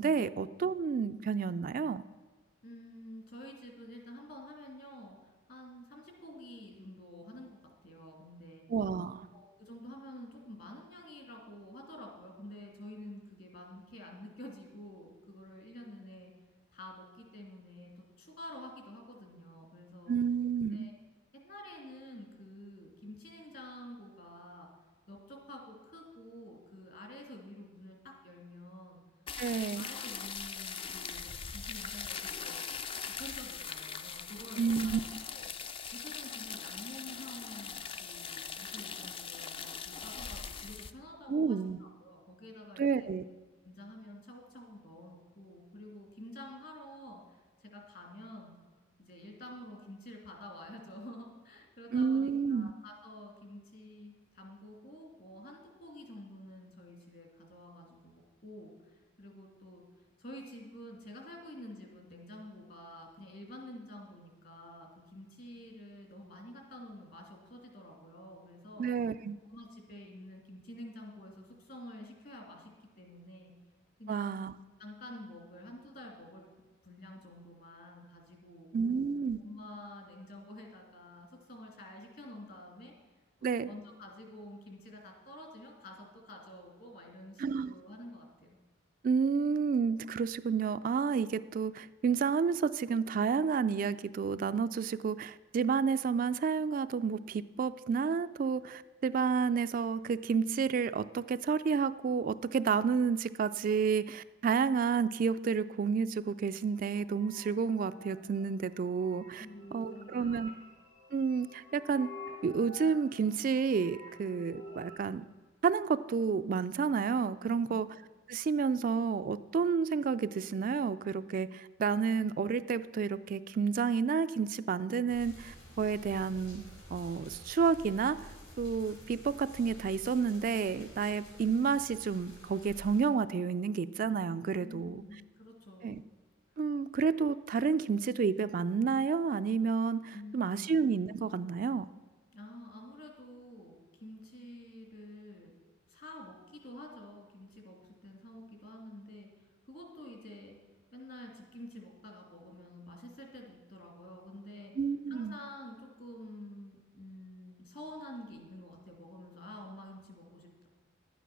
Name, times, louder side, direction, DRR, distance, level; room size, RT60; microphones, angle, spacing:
voice 1, 0.0-2.0 8.7-9.3 20.1-20.9 29.4-29.9 34.6-35.0 41.3-41.8 42.8-43.2 51.9-52.7 68.8-69.4 74.1-74.5 78.7-79.4 83.4-83.7 87.4-87.7 89.0-109.5 109.7-110.5 111.1-112.1 112.4-115.3 115.6-117.9 118.3-126.6 126.9-128.2 128.6-135.0 135.8-136.0 136.6-141.9 154.8-155.4, right 6 dB, 45° right, 12 dB, 0.3 m, -30 dB
voice 2, 2.6-8.7 9.3-16.3 16.7-17.9 18.2-20.2 20.7-21.0 21.3-24.7 25.1-29.0 29.5-32.6 33.2-35.5 35.8-43.1 43.6-48.6 49.0-59.8 60.2-68.9 69.5-73.5 74.0-74.4 74.8-76.4 76.8-79.1 79.4-82.9 83.4-88.6 109.4-110.5 117.5-117.8 134.6-136.0 140.1-140.7 142.3-145.5 145.9-150.6 150.9-154.7 155.1-160.7, left 1 dB, 55° left, 1 dB, 2.8 m, -49 dB
Water Pouring Onto Stone, 29.3-40.9, left 6 dB, 30° left, 0.4 m, -41 dB
sound 1, 106.7-115.0, left 1 dB, 85° left, 4.2 m, -50 dB
sound 2, 125.1-133.0, equal, 70° left, 4.6 m, -52 dB
11.5 x 9.2 x 6.1 m, 1.4 s
head